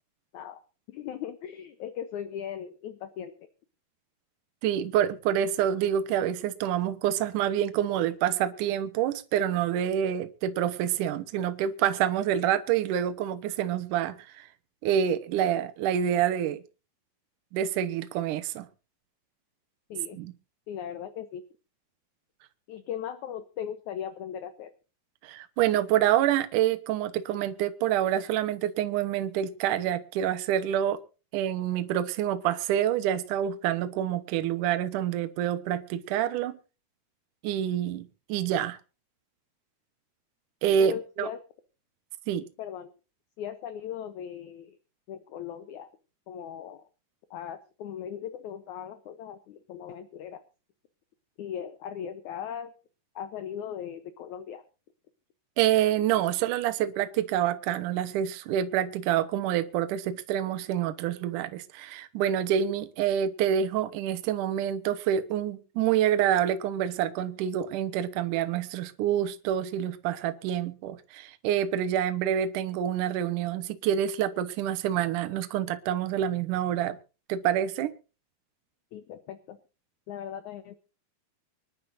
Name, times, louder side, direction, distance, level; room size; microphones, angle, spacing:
voice 1, 0.9-3.3 19.9-20.2 20.7-21.4 22.7-24.7 40.8-41.4 42.6-42.9 43.4-44.8 45.1-45.9 46.3-46.8 47.3-50.4 51.4-52.7 53.2-54.6 78.9-79.6 80.1-80.8, left 9 dB, 70° left, 1.8 m, -38 dB
voice 2, 4.6-14.4 14.8-16.6 17.5-18.7 20.1-20.3 25.2-31.0 31.3-36.6 37.4-38.8 40.6-41.3 42.3-42.5 55.6-77.0 77.3-77.9, right 10 dB, 65° right, 2.4 m, -27 dB
25.0 x 11.0 x 2.7 m
omnidirectional pair, 4.5 m